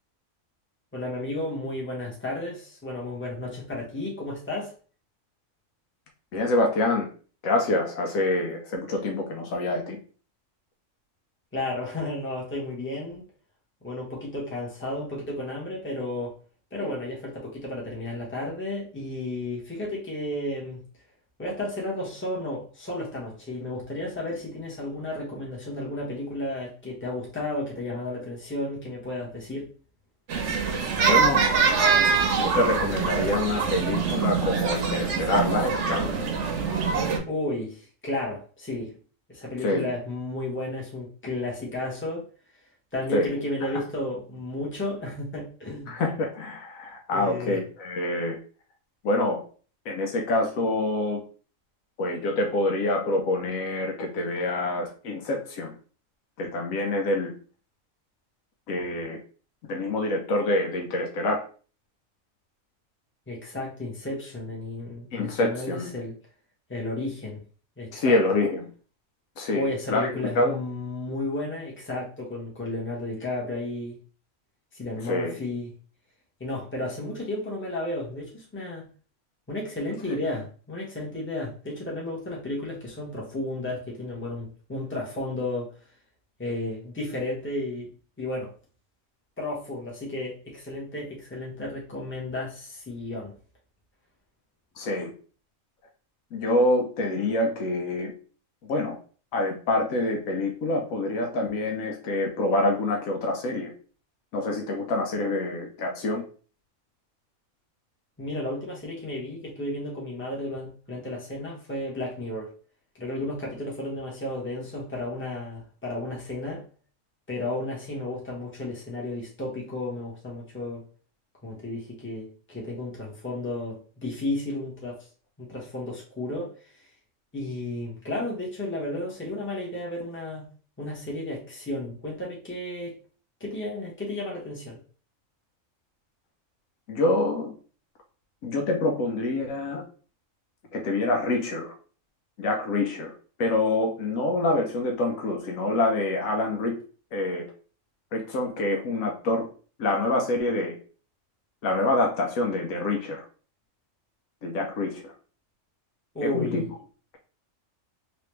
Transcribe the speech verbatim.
Hola, mi amigo, muy buenas tardes. Bueno, muy buenas noches para ti. ¿Cómo estás? Bien, Sebastián, gracias. Hace, hace mucho tiempo que no sabía de ti. Claro, no, estoy muy bien. Bueno, un poquito cansado, un poquito con hambre, pero, pero bueno, ya falta poquito para terminar la tarde. Y fíjate que voy a estar cenando solo, solo esta noche y me gustaría saber si tienes alguna recomendación de alguna película que te ha gustado, que te ha llamado la atención, que me puedas decir. Bueno, yo te recomendaría una película como Interestelar, ¿la has escuchado? Uy, claro, sí. Esa película Sí, es muy buena, es un clasicazo. sí. También creo que me la he visto mucho. Ah, ok. Eh, Eh, bueno, en ese caso, pues yo te podría proponer que te veas Inception, que también es del, que- del mismo director de, de Interestelar. exacto, Inception en, en español es Inception. el, el origen. Sí, el Exacto. origen. Uy, Sí, esa ¿la has película es escuchado? muy buena, exacto, con, con Leonardo DiCaprio ahí, Cillian Sí. Murphy. Y no, pero hace mucho tiempo no me la veo. De hecho, es una, una excelente Sí. idea, una excelente idea. De hecho, también me gustan las películas que son profundas, que tienen, bueno, un, un trasfondo eh, diferente y, y bueno, profundo. Así que excelente, excelente recomendación. Sí. Yo te diría que, bueno, aparte de películas, podrías también este, probar alguna que otra serie. No sé si te gustan las series de, de acción. Mira, la última serie que me vi, que estuve viendo con mi madre duran- durante la cena, fue Black Mirror. Creo que algunos capítulos fueron demasiado densos para una, para una cena, pero aún así me gusta mucho el escenario distópico, me gusta mucho, como te dije, que, que tenga un trasfondo difícil, un, tras- un trasfondo oscuro. Y claro, de hecho, la verdad no sería una mala idea ver una, una serie de acción. Cuéntame qué, qué te, qué te llama la atención. Yo, yo te propondría que te vieras Reacher, Jack Reacher, pero no la versión de Tom Cruise, sino la de Alan Rick, eh, Rickson, que es un actor, la nueva serie de, la nueva adaptación de, de Reacher, de Jack Reacher. Es un Uy. tipo.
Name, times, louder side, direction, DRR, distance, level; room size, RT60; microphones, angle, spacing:
voice 1, 0.9-4.7 11.5-13.2 13.8-16.3 16.7-20.8 21.4-29.7 37.2-38.9 39.3-42.3 42.9-45.9 47.1-47.6 63.3-66.1 66.7-67.4 67.8-68.1 69.5-74.0 74.7-75.7 76.4-78.9 79.5-85.7 86.4-87.9 88.2-88.5 89.4-93.3 108.2-112.5 113.0-116.6 117.3-120.8 121.4-125.1 125.4-126.5 127.3-130.5 130.8-133.0 133.4-134.8 156.1-156.7, left 2 dB, 10° left, -4 dB, 1.0 m, -33 dB
voice 2, 6.3-7.1 7.4-10.0 16.8-16.9 31.0-31.7 32.4-36.1 39.6-39.9 43.1-43.3 45.9-48.4 49.0-49.4 49.9-51.2 52.0-55.8 56.4-57.3 58.7-59.2 59.7-61.4 65.1-65.9 67.9-68.7 69.4-70.1 70.4-70.6 75.0-75.4 80.1-80.2 94.8-95.1 96.3-98.1 98.7-99.0 99.3-103.7 104.3-106.2 136.9-137.5 138.4-139.8 140.7-141.7 142.4-143.1 143.4-146.8 147.1-147.5 148.1-149.5 149.8-150.8 151.6-153.2 154.4-155.1 156.2-156.6, left 2 dB, 85° left, 2 dB, 1.1 m, -26 dB
sound 1, 30.3-37.2, right 5 dB, 65° right, 1.0 m, -24 dB
3.1 x 2.9 x 3.1 m, 0.39 s
omnidirectional pair, 1.4 m